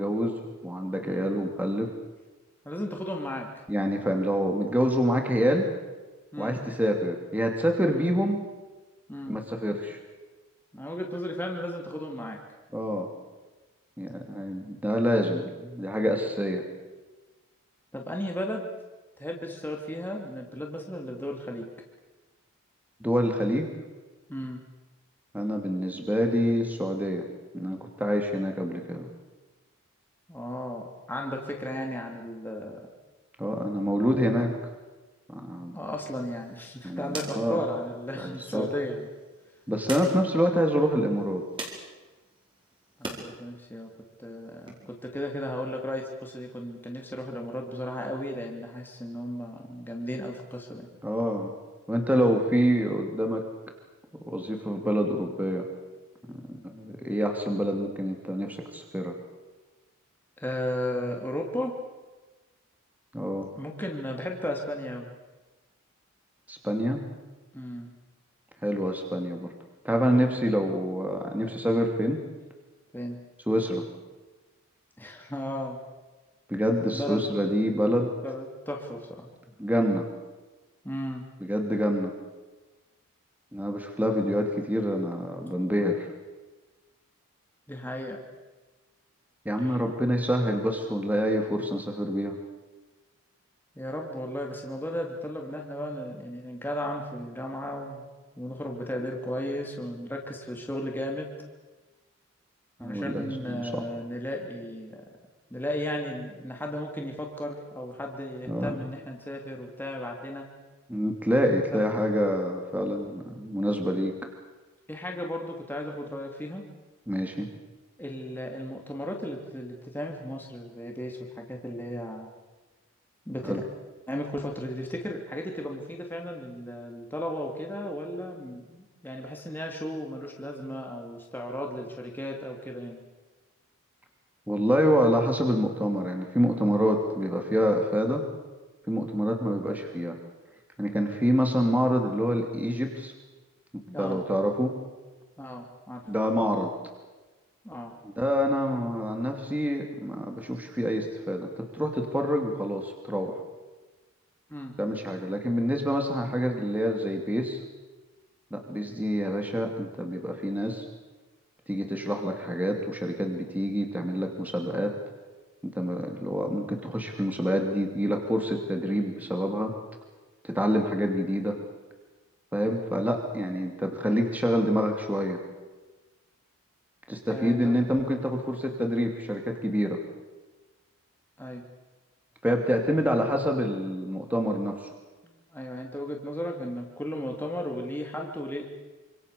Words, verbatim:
متجوز وعندك عيال ومخلف، لازم تاخدهم معاك. يعني فاهم، لو متجوز ومعاك عيال وعايز مم. تسافر، يا تسافر بيهم مم. ما تسافرش. انا وجهة نظري فعلا لازم تاخدهم معاك. اه يعني ده لازم، دي حاجة أساسية. طب انهي بلد تحب تشتغل فيها من البلاد مثلا اللي في دول الخليج؟ دول الخليج، امم أنا بالنسبة لي السعودية، إن أنا كنت عايش هناك قبل كده. اه عندك فكرة يعني عن ال اه أنا مولود هناك. آه، آه، اصلا يعني انت يعني عندك افكار اه عن ال- بالظبط. السعودية. بس أنا في نفس الوقت عايز أروح الإمارات. انا برضه نفسي كنت كنت كده كده هقول لك رأيي في القصة دي. كنت كان نفسي اروح الامارات بصراحة قوي، لان حاسس ان هم جامدين قوي في القصة دي. اه وأنت لو في قدامك وظيفة في بلد أوروبية، إيه أحسن بلد ممكن أنت نفسك تسافرها؟ أه اوروبا، اه ممكن بحب اسبانيا قوي. إسبانيا. امم حلوة اسبانيا برضه. تعرف انا نفسي لو نفسي اسافر فين؟ فين؟ سويسرا. اه بجد بلد سويسرا دي بلد بلد تحفة بصراحة. جنة. امم بجد جنة. انا بشوف لها فيديوهات كتير انا بنبهر. دي حقيقة. يا عم ربنا يسهل بس ونلاقي اي فرصة نسافر بيها. يا رب والله، بس الموضوع ده بيتطلب ان احنا بقى ن- يعني نتجدعن في الجامعة و... ونخرج بتقدير كويس ونركز في الشغل جامد علشان ولازم آه، صح. نلاقي نلاقي يعني ان حد ممكن يفكر او حد اه يهتم ان احنا نسافر وبتاع يبعت لنا. تلاقي تلاقي ف حاجة فعلا مناسبة ليك. في حاجة برضو كنت عايز اخد رأيك فيها. ماشي. ال- المؤتمرات اللي بت- اللي بتتعمل في مصر زي بيس والحاجات اللي هي حلو. بتتعمل كل فترة دي، تفتكر الحاجات دي بتبقى مفيدة فعلا لل- للطلبة وكده، ولا م- يعني بحس ان هي شو ملوش لازمة او استعراض للشركات او كده يعني؟ والله وعلى حسب المؤتمر، يعني في مؤتمرات بيبقى فيها إفادة، في مؤتمرات ما بيبقاش فيها. يعني كان في مثلا معرض اللي هو الايجيبس، انت لو اه تعرفه. اه عارف. ده معرض، اه ده انا عن نفسي ما بشوفش فيه اي استفادة. انت بتروح تتفرج وخلاص بتروح، ما امم بتعملش حاجة. لكن بالنسبة مثلا حاجة اللي هي زي بيس، لا بيس دي يا باشا انت بيبقى في ناس بتيجي تشرح لك حاجات، وشركات بتيجي تعمل لك مسابقات. انت م- اللي هو ممكن تخش في المسابقات دي تجيلك فرصة تدريب بسببها، تتعلم حاجات جديدة. فاهم؟ فلا يعني انت بتخليك تشغل دماغك شوية، آه، تستفيد ان طب انت ممكن تاخد فرصة تدريب في شركات كبيرة. ايوه فهي بتعتمد على حسب المؤتمر نفسه. ايوه، يعني انت وجهة نظرك ان كل مؤتمر وليه حالته وليه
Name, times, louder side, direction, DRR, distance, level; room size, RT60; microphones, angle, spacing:
voice 1, 0.0-1.9 3.7-5.7 6.4-8.4 9.3-10.0 12.7-13.1 14.0-16.6 23.0-23.7 25.3-27.3 27.5-29.1 33.4-34.5 35.3-35.7 36.8-37.6 38.1-38.6 39.7-41.4 51.0-51.5 51.9-53.4 54.3-55.7 56.5-59.1 63.1-63.5 66.5-67.0 68.6-69.5 69.8-72.2 73.5-73.9 76.5-78.1 79.6-80.0 81.4-82.1 83.5-86.1 89.4-92.4 102.8-103.7 108.5-108.8 110.9-114.1 117.1-117.5 123.4-123.6 134.5-138.2 138.9-140.2 140.8-143.1 144.0-144.7 146.1-146.7 148.0-153.3 154.8-157.6 158.5-160.8 161.7-164.9 165.7-169.7 170.4-171.6 172.5-175.4 177.1-180.0 182.4-184.9, equal, 5° right, 3 dB, 2.9 m, -27 dB
voice 2, 2.6-3.5 6.3-6.6 7.9-8.0 9.1-9.3 10.7-12.4 17.9-18.7 19.2-21.7 24.3-24.6 30.3-32.9 34.3-34.5 35.7-39.1 43.0-43.9 44.2-50.9 60.4-61.8 63.6-65.1 67.5-67.9 70.3-70.5 72.9-73.2 75.0-75.8 76.9-77.7 78.2-79.3 80.8-81.3 87.7-88.2 89.6-89.8 93.7-98.1 98.4-101.3 102.8-105.0 105.5-110.4 111.7-111.8 114.9-116.7 118.0-122.3 123.3-123.6 124.1-133.1 143.9-144.2 145.4-146.1 147.6-147.9 154.5-154.7 177.3-177.8 181.4-181.6 185.2-188.7, equal, 10° left, 1 dB, 3.1 m, -35 dB
sound 1, 36.0-43.2 43.6-44.7, right 2 dB, 25° right, 4.7 m, -44 dB
27.0 x 26.5 x 7.0 m, 1.2 s
head